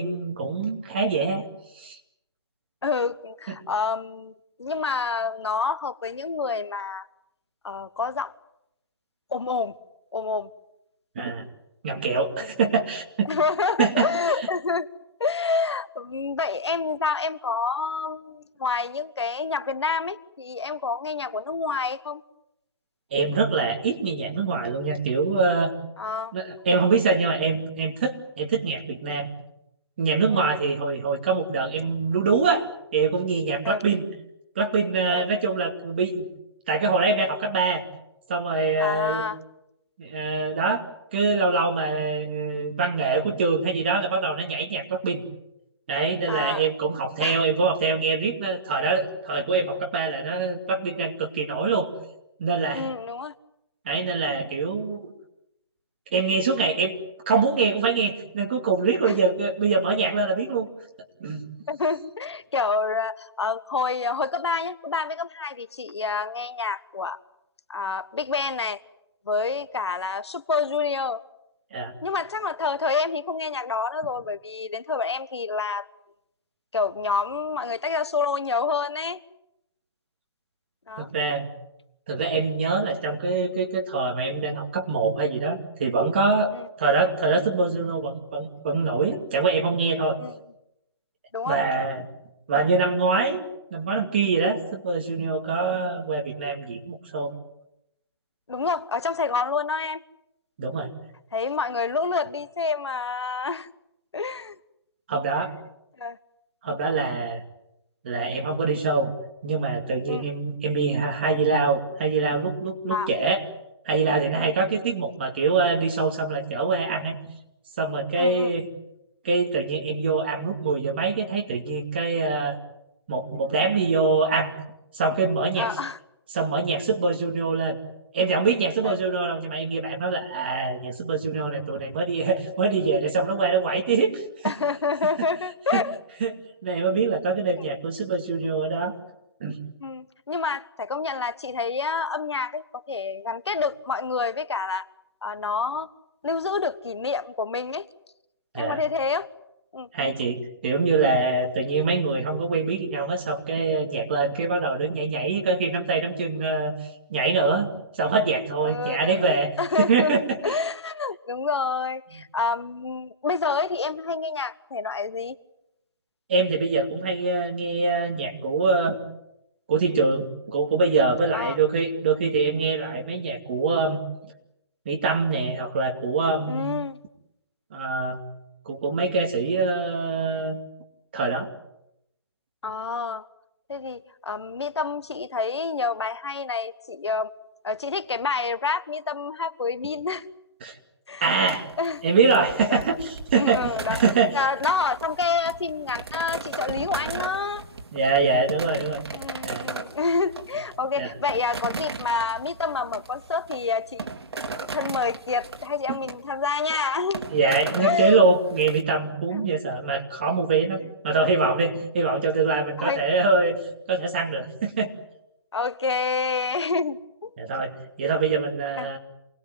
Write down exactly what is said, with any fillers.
Ừm, cũng khá dễ hát. Ừ, ờm, nhưng mà nó hợp với những người mà, ờ, có giọng ồm ồm, ồm ồm. À, ngậm kẹo. Ừm. Ừm, vậy em thì sao? Em có ngoài những cái nhạc Việt Nam ấy, thì em có nghe nhạc của nước ngoài hay không? Em rất là ít nghe nhạc nước ngoài luôn nha, kiểu, ơ, Ờ. nó em hông biết sao nhưng mà em em thích em thích nhạc Việt Nam. Nhạc nước ngoài Ừm. thì hồi hồi có một đợt em đú đú á, thì em cũng nghe nhạc Ừ. Blackpink. Blackpink, ơ, Ừ. nói chung là bi tại cái hồi đó em đang học cấp ba, xong rồi, ờ, À. ờ, đó, cứ lâu lâu mà, ờ, văn nghệ của trường hay gì đó là bắt đầu nó nhảy nhạc Blackpink. Đấy, nên là À. em cũng học theo, em cũng học theo nghe riết á, thời đó thời của em học cấp ba là nó Blackpink đang cực kỳ nổi luôn, nên là Ừm, đúng rồi. đấy, nên là, kiểu, em nghe suốt ngày, em không muốn nghe cũng phải nghe, nên cuối cùng riết bây giờ cơ bây giờ mở nhạc lên là biết luôn. Kiểu, ờ, ờ, hồi hồi cấp ba nhá, cấp ba với cấp hai thì chị, à, nghe nhạc của, à, BigBang này, với cả là Super Junior. À. Nhưng mà chắc là thời thời em thì không nghe nhạc đó nữa rồi, bởi vì đến thời bọn em thì là, kiểu, nhóm mọi người tách ra solo nhiều hơn ấy. Thực Đó. ra thực ra em nhớ là trong cái cái cái thời mà em đang học cấp một hay gì đó, thì vẫn có Ừm. thời đó thời đó Super Junior vẫn vẫn vẫn nổi á, chẳng qua em hông nghe thôi. Ừm. Đúng rồi. Và và như năm ngoái năm ngoái năm kia gì đó, Super Junior có qua Việt Nam diễn một show. Đúng rồi, ở trong Sài Gòn luôn đó em. Đúng rồi. Thấy mọi người lũ lượt đi xem mà. Hôm đó Ờ. hôm đó là là em hông có đi show, nhưng mà tự nhiên Ừm. em em đi Hai Hai Di Lao Hai Di Lao lúc lúc lúc À. trễ. Hai Di Lao thì nó hay Ừm. có cái tiết mục mà, kiểu, ơ, đi show xong là chở qua ăn á, xong rồi Ừm, ừm. cái cái tự nhiên em vô ăn lúc mười giờ mấy cái thấy tự nhiên cái, ơ, một một đám đi vô ăn, xong cái mở nhạc s À. xong mở nhạc Super Junior lên. Em thì hổng biết nhạc Super Ừ. Junior đâu, nhưng mà em nghe bạn nói là, à, nhạc Super Junior này tụi này mới đi mới đi về rồi xong nó qua nó quẩy tiếp. Nên em mới biết là có cái đêm nhạc của Super Junior ở đó. Ừm, nhưng mà phải công nhận là chị thấy á, âm nhạc ấy có thể gắn kết được mọi người với cả là, ờ, nó lưu giữ được kỷ niệm của mình ấy. Em có Dạ. thấy thế không? Ừm. Hay chị, kiểu giống như là, tự nhiên mấy người hông có quen biết gì nhau hết, xong cái nhạc lên cái bắt đầu đứng nhảy nhảy, có khi nắm tay nắm chân, ơ, nhảy nữa, xong hết nhạc thôi, Ừ. dạ đem về. Đúng rồi. Ờm, bây giờ ấy thì em hay nghe nhạc thể loại gì? Em thì bây giờ cũng hay, ơ, nghe, ơ, nhạc của, ơ, của thị trường, của của bây giờ, với lại Ờ. đôi khi đôi khi thì em nghe lại mấy nhạc của, ơ, Mỹ Tâm nè, hoặc là của, ờm, Ừm. ờ, của của mấy ca sĩ, ơ, thời đó. Ờ, thế thì, ờ, Mỹ Tâm chị thấy nhiều bài hay này, chị, ờ, ờ, chị thích cái bài Rap Mỹ Tâm hát với Bin. À, em biết rồi. Ừ, đó, ờ, nó ở trong cái phim ngắn, ơ, Chị trợ lý của anh đó. Dạ, dạ, đúng rồi, đúng rồi. Ừm, À. ừm. Ô kê, Dạ. vậy, à, có dịp mà Mỹ Tâm mà mở concert thì, à, chị thân mời Kiệt, hai chị em mình tham gia nha. Dạ, nhất trí luôn, nghe Mỹ Tâm cuốn dễ sợ mà khó mua vé lắm, mà thôi hy vọng đi, hy vọng trong tương lai mình có Ôi. thể hơi có thể săn được. Ô kê. Dạ thôi, vậy thôi bây giờ mình, À. ờ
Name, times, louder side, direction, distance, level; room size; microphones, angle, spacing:
voice 1, 0.0-1.4 1.7-2.0 3.5-3.6 11.1-11.5 11.8-13.3 13.8-14.1 23.1-25.7 26.3-29.3 30.0-34.0 34.6-36.2 36.7-37.8 38.3-39.2 40.0-40.8 41.1-45.2 45.9-51.9 52.4-52.9 53.8-55.1 56.1-56.9 57.3-60.7 61.2-61.4 71.7-71.9 81.0-81.5 82.1-90.2 91.5-92.1 92.5-93.5 93.7-97.3 100.6-100.9 105.1-105.5 106.6-107.4 108.0-109.1 109.4-113.4 113.8-117.2 117.8-118.6 119.2-122.6 123.1-124.5 124.9-125.7 126.3-127.8 128.1-134.5 135.7-135.8 136.2-136.4 136.6-138.9 139.4-139.6 148.5-148.8 149.9-156.7 157.1-159.5 159.8-160.6 166.3-169.0 169.7-174.0 174.9-176.7 177.7-178.2 178.7-180.6 181.1-181.5 190.6-190.7 191.2-191.7 192.0-194.3 197.9-199.0 199.4-199.7 201.0-201.1 205.9-206.0 207.3-213.6 213.9-214.9 217.4-219.0, right 4 dB, 25° right, 2.5 m, -24 dB
voice 2, 2.8-4.3 4.6-7.1 7.6-8.3 9.3-9.7 10.1-10.5 11.2-11.3 12.4-12.5 13.2-14.9 15.2-22.2 26.0-26.3 30.3-30.4 33.6-33.8 35.1-35.3 38.8-39.4 46.3-46.6 47.2-47.4 52.7-53.3 59.0-59.2 61.7-67.2 67.7-68.8 69.3-71.2 72.0-75.9 76.7-79.2 80.9-81.1 86.5-86.7 90.2-90.3 91.3-91.6 98.5-100.0 101.3-103.7 104.1-104.6 106.0-106.2 106.7-106.8 110.1-110.2 112.9-113.1 114.3-114.5 118.2-118.5 125.6-126.0 128.8-129.0 134.4-136.0 139.8-144.9 145.2-145.9 146.2-147.9 148.5-149.3 149.7-149.9 158.6-159.3 159.6-160.1 160.4-165.4 171.3-171.6 176.5-177.0 182.6-183.3 183.7-187.3 187.6-190.2 191.1-191.2 191.8-192.0 192.7-192.8 193.4-194.0 194.3-197.6 199.1-204.0 204.7-207.3 207.8-208.2 209.3-209.5 212.8-213.0 215.5-217.3 218.8-218.9, left 4 dB, 75° left, 1.4 m, -28 dB
sound 1, 191.5-208.8, right 3 dB, 65° right, 2.9 m, -36 dB
28.0 x 20.5 x 9.4 m
hypercardioid pair, 180°, 14 cm